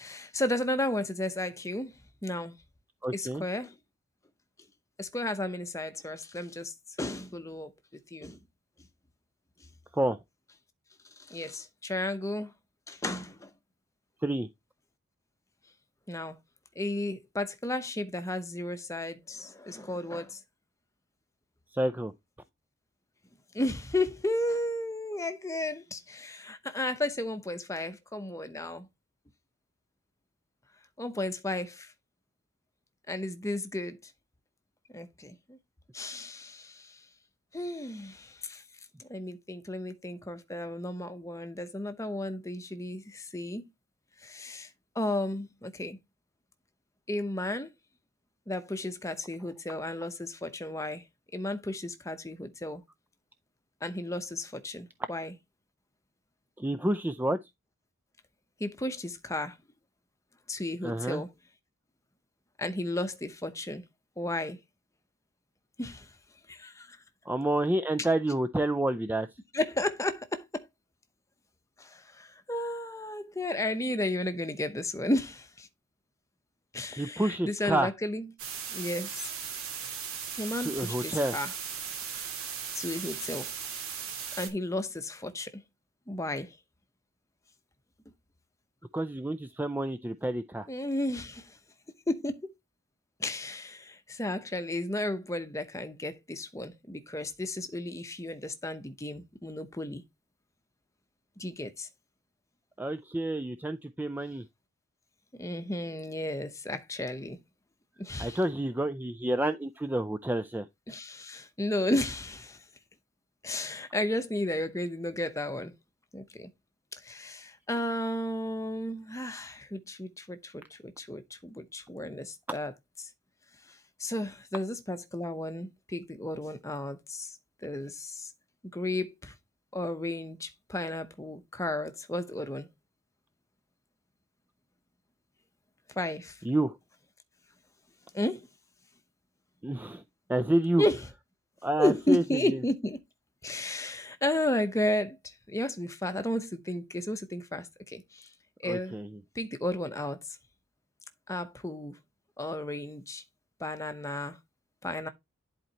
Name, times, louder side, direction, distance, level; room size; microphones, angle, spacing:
voice 1, 0.0-1.9 2.2-2.5 3.1-3.7 5.0-6.7 7.0-7.7 8.1-8.4 11.2-12.5 12.9-13.5 16.1-16.4 16.8-20.4 23.5-28.9 31.0-31.9 33.1-34.0 34.9-35.6 35.9-37.0 37.5-38.6 39.0-43.6 44.2-44.7 45.0-46.0 47.1-47.7 48.5-51.0 51.3-52.8 53.8-55.3 58.6-59.6 60.5-61.3 62.6-63.8 64.2-64.6 65.8-66.1 66.5-67.0 69.5-70.7 71.8-75.7 76.7-78.3 78.7-79.2 80.4-81.5 82.1-82.3 82.8-83.5 84.4-85.6 86.1-86.6 90.7-91.6 92.1-92.5 93.2-100.0 101.4-101.9 105.4-107.4 108.0-108.4 110.9-112.6 113.4-115.7 116.1-116.5 117.0-122.7 123.0-123.1 123.7-127.4 127.6-128.3 128.7-129.3 129.7-132.7 136.0-136.4 138.1-138.4 140.8-141.0 141.8-143.0 143.4-148.3 148.6-148.9 149.3-150.2 151.3-151.9 152.4-153.2 153.6-154.4 154.8-155.1, left 1 dB, 15° left, 0.8 m, -33 dB
voice 2, 3.0-3.4 9.9-10.2 14.2-14.5 21.7-22.1 56.6-57.4 60.8-61.2 67.3-69.3 77.0-77.9 80.6-81.4 88.9-90.7 102.8-104.4 108.2-110.7 136.4-136.8 139.6-140.0 140.3-140.8 141.6-142.6 148.6-149.1, right 1 dB, 10° right, 0.3 m, -29 dB
sound 1, 78.4-84.5, right 7 dB, 85° right, 2.2 m, -38 dB
11.0 x 4.4 x 2.9 m
head